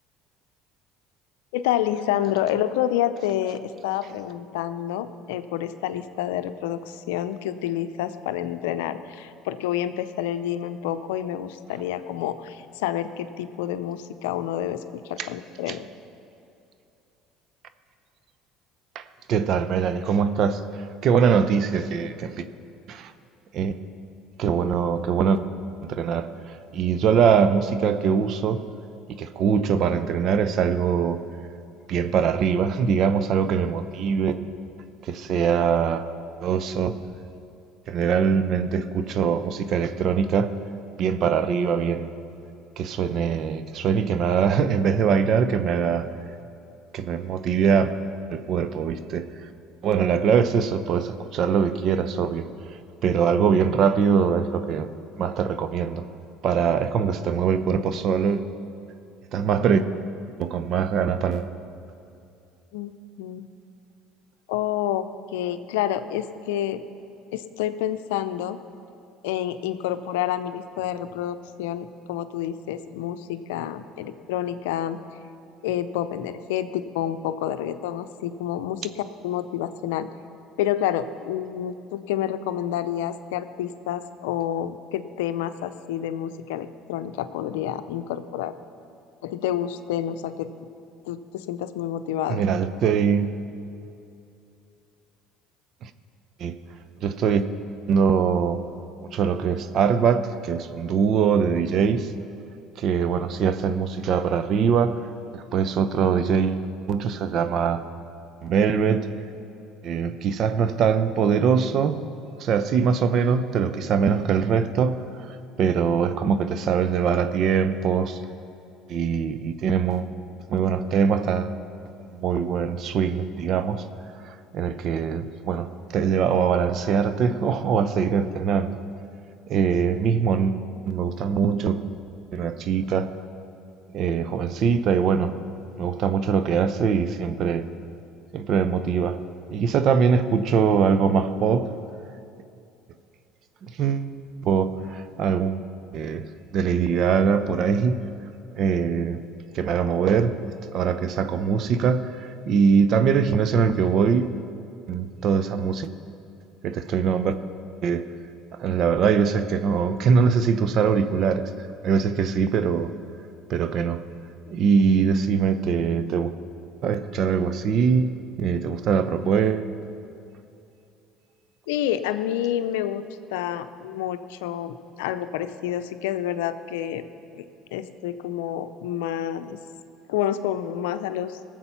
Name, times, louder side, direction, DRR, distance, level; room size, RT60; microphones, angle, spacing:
voice 1, 1.5-15.9 62.7-63.5 64.5-66.8 67.3-68.6 69.2-75.0 75.6-80.1 80.6-88.5 89.2-90.7 91.1-92.5 171.7-173.0 173.3-177.0 177.3-177.4 177.7-179.6 180.1-181.4, left 11 dB, 85° left, 11 dB, 0.6 m, -28 dB
voice 2, 19.3-20.6 21.0-22.5 22.9-23.1 23.5-23.8 24.4-25.4 25.8-28.6 29.1-31.2 31.9-34.4 35.0-36.1 36.4-36.9 37.9-40.5 41.0-42.1 42.8-46.1 46.9-47.9 48.3-49.3 49.8-52.5 53.0-54.9 55.2-56.0 56.4-58.5 59.3-59.8 60.4-61.5 92.3-93.3 95.8-95.9 96.4-96.5 97.0-97.5 97.9-98.6 99.1-102.1 102.8-105.0 105.3-107.8 108.4-109.1 109.8-112.0 112.4-115.0 115.6-118.2 118.9-120.1 120.5-121.5 122.1-123.8 124.2-128.8 129.5-131.9 132.3-133.1 133.9-135.3 135.8-137.7 138.3-139.2 139.5-141.7 143.6-144.1 144.4-145.6 145.9-146.2 146.5-148.0 148.6-149.2 149.5-150.3 150.7-154.5 154.9-155.9 156.6-157.4 157.8-158.0 158.6-161.5 161.8-162.9 163.5-164.0 164.5-166.3 166.8-169.7, right 6 dB, 55° right, 11 dB, 0.8 m, -22 dB
19.0 x 7.6 x 5.7 m, 2.6 s
supercardioid pair, 85°, 0 cm